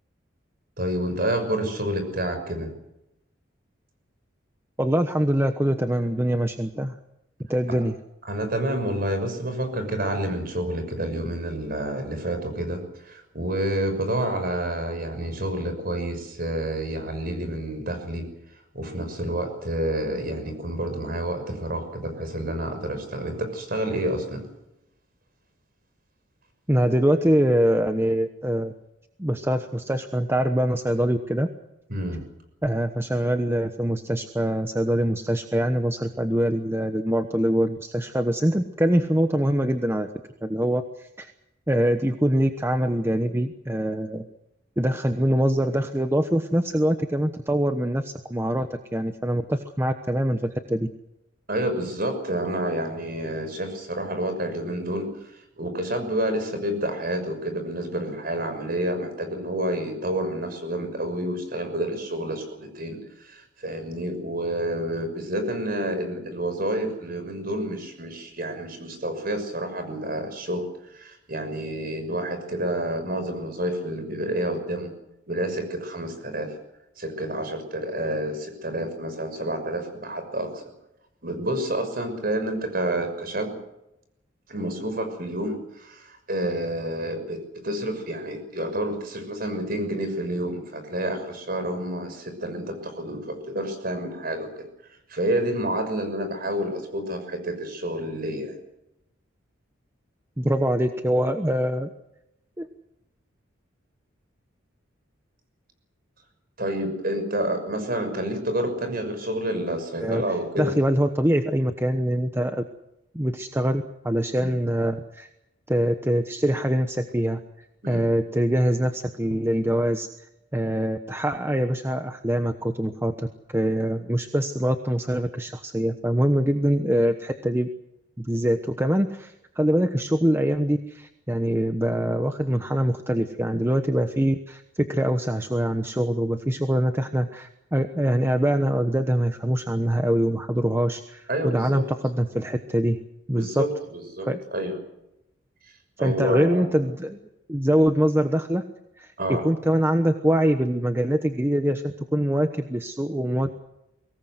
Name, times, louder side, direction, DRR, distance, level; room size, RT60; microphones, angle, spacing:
voice 1, 0.8-2.7 7.7-7.8 8.2-18.3 18.7-24.4 31.9-32.2 51.5-55.1 55.6-70.7 70.9-74.9 75.3-76.5 77.0-80.6 81.2-83.6 84.5-94.7 95.1-98.6 106.6-110.8 114.4-114.5 117.8-118.1 141.3-141.8 143.3-144.8 146.0-146.9 149.2-149.5, right 1 dB, 50° right, 7 dB, 6.2 m, -29 dB
voice 2, 4.8-6.9 7.5-7.9 26.7-28.7 29.2-31.5 32.6-40.1 40.4-41.3 41.7-44.2 44.8-50.9 100.4-101.9 102.6-102.7 110.0-110.2 110.6-112.6 113.1-115.3 115.7-117.4 117.9-120.1 120.5-123.3 123.5-127.7 128.2-143.0 143.3-143.6 144.2-144.4 146.0-147.2 147.5-148.6 149.0-153.5, equal, 10° right, 7 dB, 1.1 m, -24 dB
23.5 x 19.0 x 8.0 m, 0.86 s
head